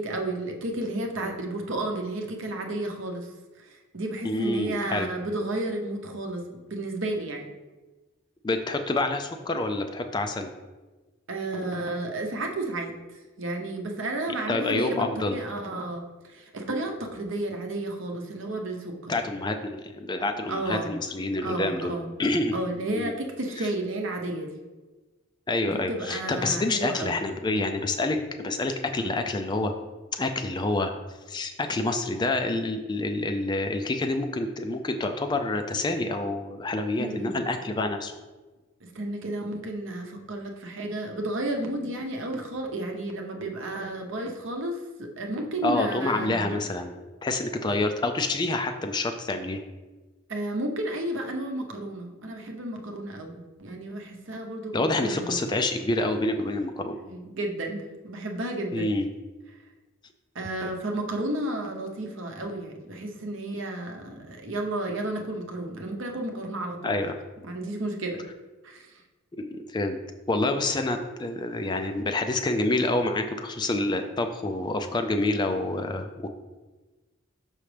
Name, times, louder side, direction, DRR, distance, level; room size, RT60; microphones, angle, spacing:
voice 1, 0.0-3.3 3.6-7.5 11.3-19.1 20.5-21.0 21.4-22.2 22.5-24.7 25.7-27.2 37.0-37.4 38.8-46.6 50.3-55.4 57.1-58.9 60.3-67.0 67.4-68.2 68.6-69.0, right 1 dB, 60° right, 2 dB, 0.8 m, -32 dB
voice 2, 4.2-5.1 8.4-10.5 14.3-15.4 19.1-21.9 22.2-22.5 22.9-23.1 23.6-23.7 25.5-29.7 30.1-30.9 31.3-38.1 45.6-46.9 47.2-49.6 54.7-57.0 58.7-59.1 66.8-67.2 69.4-70.0 70.3-76.3, left 2 dB, 20° left, 6 dB, 0.3 m, -27 dB
6.1 x 5.7 x 3.3 m, 1.2 s
head